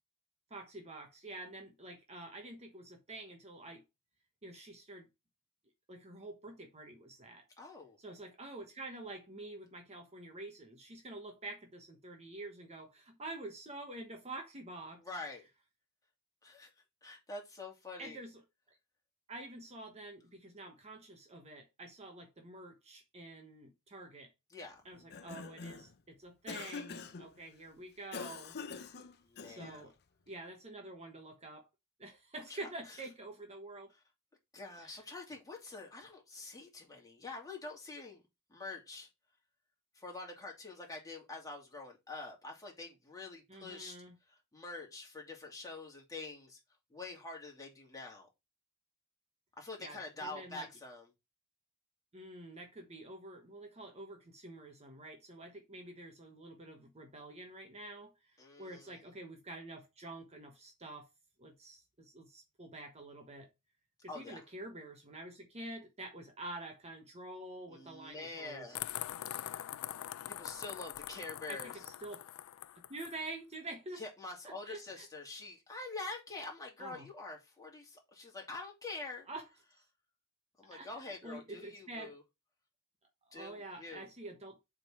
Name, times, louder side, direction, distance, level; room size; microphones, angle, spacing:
voice 1, 0.5-3.8 4.4-5.1 5.9-7.5 8.0-15.0 18.0-18.4 18.7-18.8 19.3-24.3 24.8-28.9 29.4-29.9 30.3-31.7 32.0-33.9 34.7-35.1 43.5-44.2 49.8-50.7 52.1-61.1 61.4-63.5 64.0-68.8 71.5-72.2 72.9-74.0 74.4-75.1 76.8-77.1 79.3-79.5 80.7-82.1 83.3-84.6, right 2 dB, 30° right, 1.1 m, -48 dB
voice 2, 7.6-8.0 15.0-15.5 16.4-16.7 17.0-18.2 24.5-24.8 28.9-29.0 29.2-29.9 32.5-33.0 34.5-38.2 38.5-39.1 40.0-44.0 44.3-46.6 46.9-48.3 49.6-51.1 58.4-58.9 64.1-64.4 67.7-68.9 70.3-71.7 74.0-79.3 80.6-82.2 83.3-84.1, left 3 dB, 15° left, 2.5 m, -46 dB
Cough, 24.9-25.9 26.5-27.3 28.1-29.8, left 5 dB, 50° left, 0.6 m, -45 dB
sound 1, 68.7-73.2, left 12 dB, 85° left, 0.4 m, -43 dB
7.6 x 3.9 x 4.3 m
head